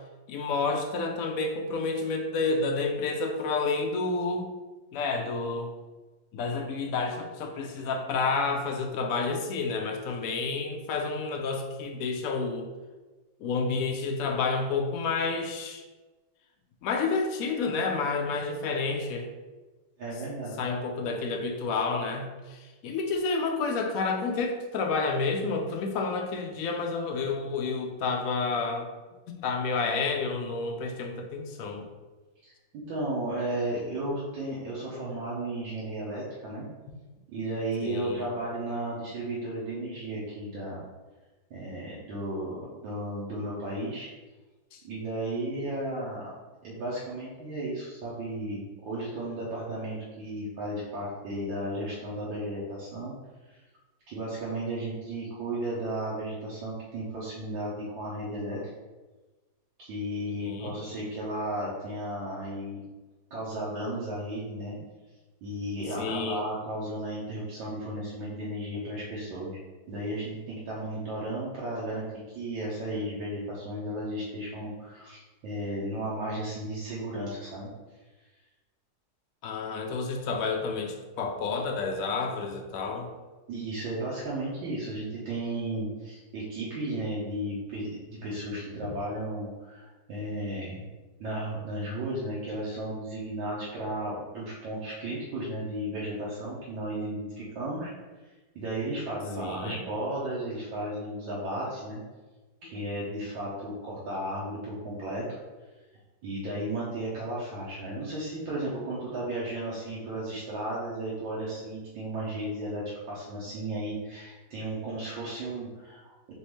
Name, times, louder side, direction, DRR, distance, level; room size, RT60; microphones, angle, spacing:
voice 1, 0.3-4.5 4.9-5.7 6.3-12.7 13.4-15.8 16.8-19.3 20.6-28.9 29.3-31.9 36.9-37.0 37.8-38.3 44.7-44.8 60.3-60.7 66.0-66.4 79.4-83.1 99.4-99.8 102.6-102.8, left 4 dB, 75° left, 3 dB, 0.8 m, -30 dB
voice 2, 20.0-20.7 32.4-36.6 37.3-40.8 41.5-44.1 44.8-46.2 46.6-53.1 53.4-53.6 54.1-58.6 59.8-62.8 63.3-64.7 65.4-69.6 69.9-72.1 72.3-77.7 83.5-90.8 91.2-97.9 98.5-102.0 102.6-105.2 106.2-116.3, right 1 dB, 80° right, -7 dB, 1.6 m, -34 dB
4.2 x 3.8 x 3.1 m, 1.2 s
omnidirectional pair, 2.0 m